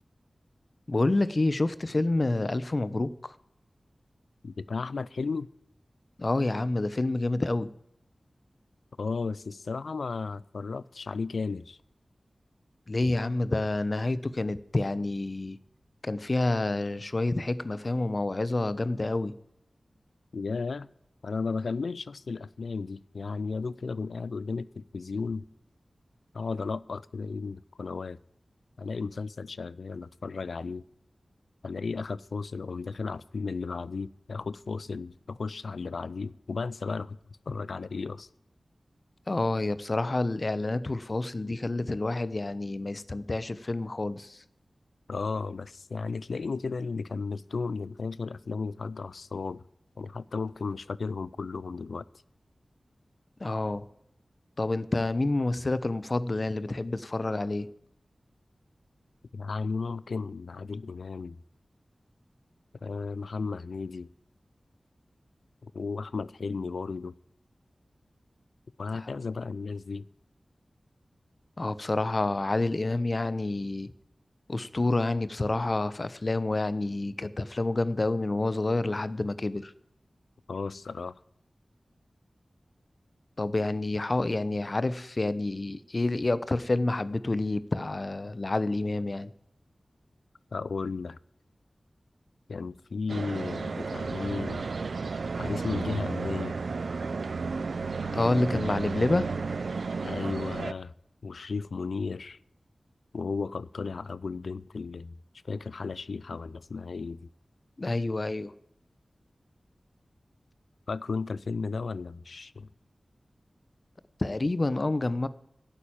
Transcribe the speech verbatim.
بقول لك ايه، شفت فيلم الف مبروك؟ بتاع احمد حلمي. اه يا عم، ده فيلم جامد قوي. اه بس الصراحه ما اتفرجتش عليه كامل. ليه يا عم؟ ده نهايته كانت يعني كان فيها شوية حكمة، فاهم؟ وموعظة جامدة قوي. ياه، انا ما بكملش اصل الافلام دي، يعني يا دوب كده بكون قاعد قدام التلفزيون، اقعد القط كده ايه من القنوات، الاقي مسلسل شغال اتفرج عليه، الاقيه اخد فاصل اقوم داخل على الفيلم اللي بعديه، اخد فاصل اخش على اللي بعديه وبنسى بقى انا كنت بتفرج على ايه اصلا. اه، هي بصراحة الإعلانات والفواصل دي خلت الواحد يعني ما يستمتعش بفيلم خالص. اه بس يعني تلاقيني كده اللي كملتهم للاخر افلام يتعدى على الصوابع، يعني حتى ممكن مش فاكرهم كلهم دلوقتي. اه. طب انت مين ممثلك المفضل يعني اللي بتحب تتفرج عليه؟ يعني ممكن عادل إمام، آه، محمد هنيدي، وأحمد حلمي برضه، وهكذا بقى الناس دي. اه، بصراحة عادل إمام يعني أسطورة، يعني بصراحة في أفلامه، يعني كانت أفلامه جامدة أوي من وهو صغير لحد ما كبر. اه الصراحة. طب يعني حا... يعني عارف يعني ايه ايه اكتر فيلم حبيته ليه بتاع لعادل امام يعني؟ أقول لك، كان في بتاع مين، عريس من جهة أمنية. اه، اللي كان مع لبلبة. أيوة، وشريف منير، وهو كان طالع أبو البنت اللي مش فاكر حالة شيحة ولا اسمها ايه دي. ايوه، ايوه. فاكره انت الفيلم ده ولا مش؟ تقريبا اه مجمع.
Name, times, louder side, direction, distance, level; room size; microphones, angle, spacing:
voice 1, 0.9-3.3 6.2-7.7 12.9-15.6 16.0-19.3 39.3-44.4 53.4-53.8 54.6-57.7 68.9-69.1 71.6-73.9 74.5-79.7 83.4-89.3 98.1-99.3 107.8-108.5 114.2-115.3, left 2 dB, 40° left, 0.8 m, -28 dB
voice 2, 4.4-5.5 9.0-11.8 20.3-20.9 21.2-25.4 26.3-28.2 28.8-30.8 31.6-37.2 37.5-38.3 45.1-49.6 50.0-52.0 59.3-61.4 62.8-64.1 65.6-67.1 68.8-70.1 80.5-81.1 90.5-91.2 92.5-94.7 95.4-96.6 100.0-100.9 101.2-102.4 103.1-105.2 105.5-107.3 110.9-112.7, left 4 dB, 90° left, 0.5 m, -34 dB
sound 1, 93.1-100.7, right 4 dB, 90° right, 0.5 m, -33 dB
11.5 x 9.0 x 8.9 m
wide cardioid pair, 80°, 0 cm